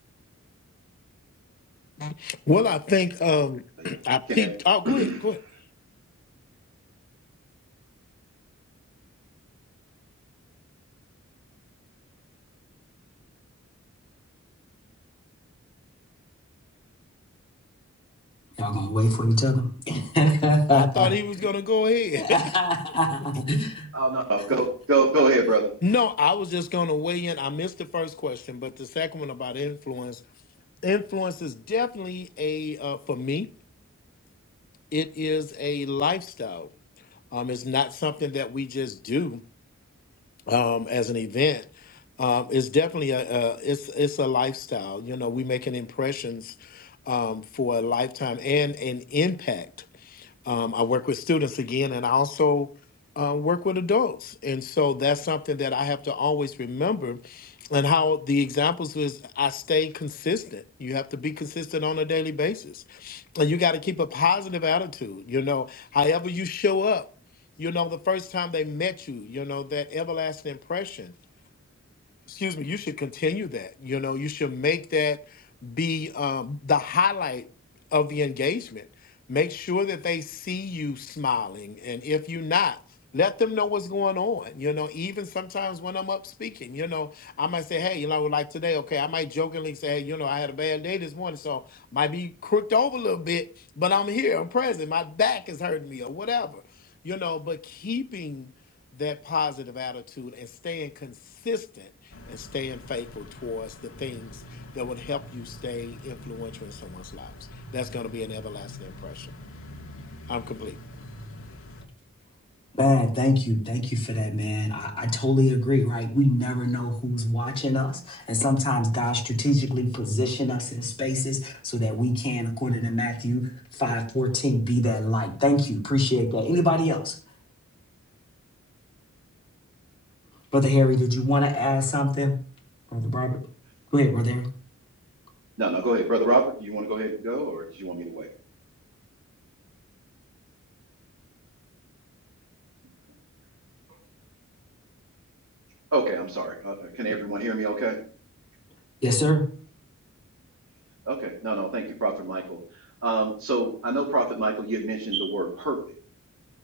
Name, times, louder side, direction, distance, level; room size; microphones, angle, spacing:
voice 1, 2.0-5.4 20.7-22.4 25.8-30.2 30.8-33.5 34.9-36.7 37.3-39.4 40.5-49.7 50.1-52.7 53.2-67.1 67.6-71.1 72.3-75.2 75.6-77.5 77.9-78.9 79.3-82.8 83.1-91.6 91.9-93.5 93.8-96.6 97.0-98.5 99.0-101.2 101.4-101.9 102.3-104.4 104.7-107.3 107.7-109.3 110.3-110.8, left 5 dB, 40° left, 0.5 m, -27 dB
voice 2, 4.8-5.2 23.9-25.7 135.6-138.3 145.9-148.0 151.0-155.8, right 2 dB, 80° right, 3.1 m, -25 dB
voice 3, 18.6-21.1 21.4-21.5 22.2-23.9 112.7-127.2 130.5-132.4 132.9-133.4 133.9-134.5 149.0-149.5, left 1 dB, 25° left, 3.0 m, -24 dB
sound 1, 102.1-111.9, left 1 dB, 70° left, 2.2 m, -44 dB
15.0 x 8.0 x 5.0 m
head